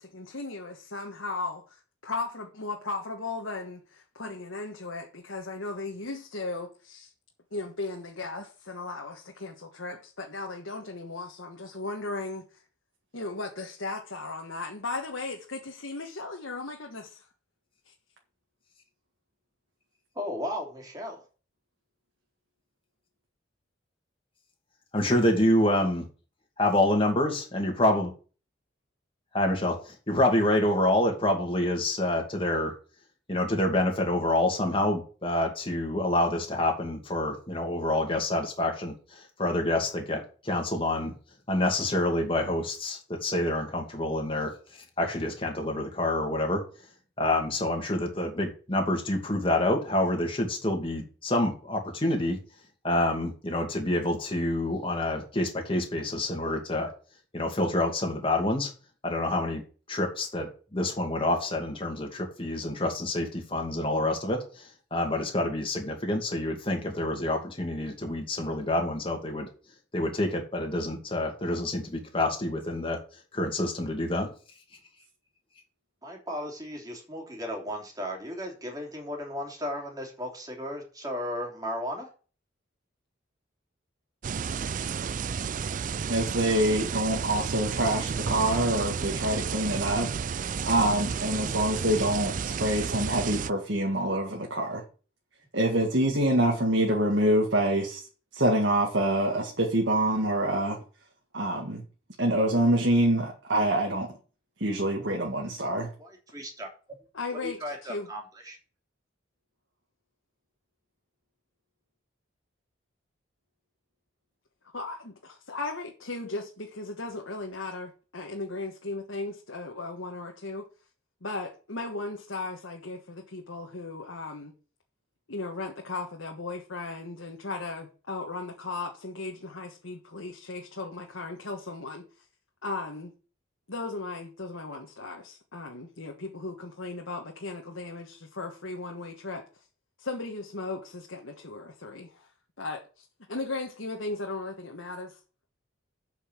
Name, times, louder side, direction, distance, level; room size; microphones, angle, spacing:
voice 1, 0.0-7.1 7.5-12.4 13.1-17.2 17.9-18.0 107.1-108.1 114.7-115.1 115.5-120.7 121.2-124.5 125.3-132.0 132.6-133.1 133.7-139.4 140.0-142.3 142.6-145.2, left 3 dB, 85° left, 1.5 m, -36 dB
voice 2, 20.1-21.2 76.0-82.1 106.0-106.7 107.4-108.6, equal, 20° right, 3.1 m, -36 dB
voice 3, 24.9-26.0 26.6-28.1 29.3-29.8 30.1-32.7 33.3-41.1 41.5-44.5 45.0-46.6 47.2-52.4 52.8-56.9 57.3-58.7 59.0-59.6 59.9-69.5 69.9-73.0 73.3-74.3, left 1 dB, 25° left, 2.4 m, -27 dB
sound 1, 84.2-93.5, right 6 dB, 40° right, 0.4 m, -32 dB
voice 4, 86.1-90.1 90.4-94.8 95.5-98.0 98.3-100.8 101.3-101.8 102.2-104.1 104.6-105.9, right 1 dB, 60° right, 1.9 m, -25 dB
8.3 x 5.7 x 7.3 m
head